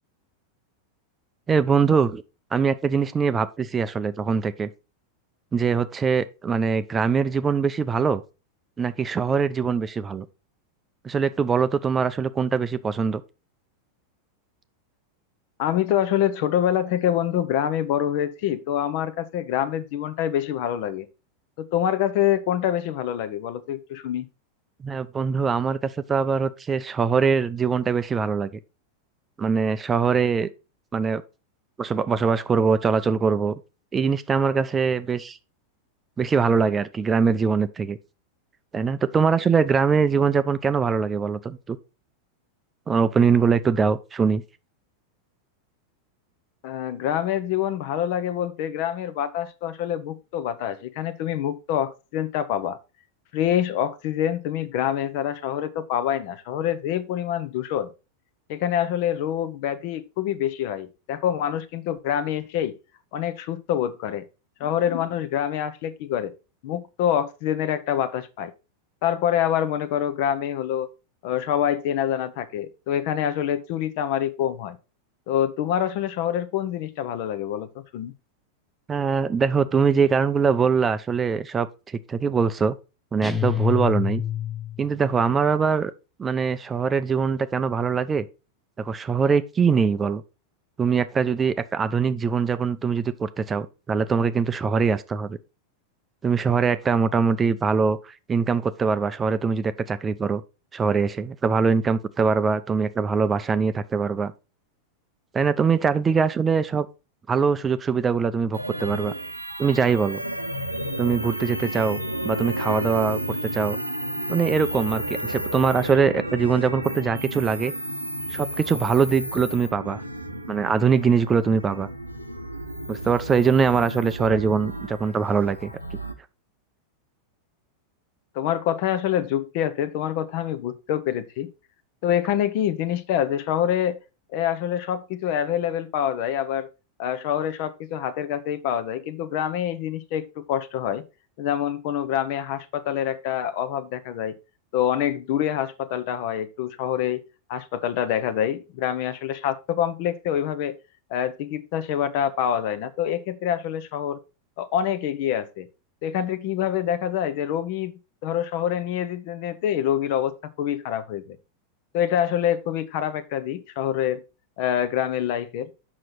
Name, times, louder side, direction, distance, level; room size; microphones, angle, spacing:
voice 1, 1.5-2.2 2.5-4.7 5.5-8.2 8.8-10.3 11.0-13.2 24.8-28.5 29.4-30.5 30.9-31.2 31.8-33.6 33.9-35.4 36.2-38.0 38.7-41.8 42.9-44.4 78.9-82.8 83.1-84.2 84.8-85.9 86.2-88.3 88.8-90.2 90.8-95.4 96.2-100.4 100.7-104.3 105.3-106.9 107.3-109.1 109.6-110.2 111.0-113.2 113.5-113.8 114.3-117.7 118.3-120.0 120.5-121.9 122.9-125.7, right 5 dB, 20° right, 0.5 m, -22 dB
voice 2, 15.6-21.1 21.6-24.3 46.6-52.8 53.3-57.9 58.5-62.7 63.1-64.3 64.6-66.3 66.6-68.5 69.0-70.9 71.2-74.8 75.3-78.1 128.3-131.5 132.0-134.0 134.3-136.7 137.0-141.0 141.4-144.4 144.7-147.2 147.5-150.7 151.1-154.2 154.6-155.7 156.0-160.3 160.6-161.4 161.9-164.2 164.6-165.7, left 10 dB, 45° left, 0.7 m, -26 dB
Dist Chr Arock up pm, 83.2-84.9, left 10 dB, 5° left, 0.8 m, -26 dB
sound 1, 108.5-126.1, right 1 dB, 90° right, 0.9 m, -32 dB
7.6 x 5.9 x 4.1 m
figure-of-eight pair, 90°, 0 cm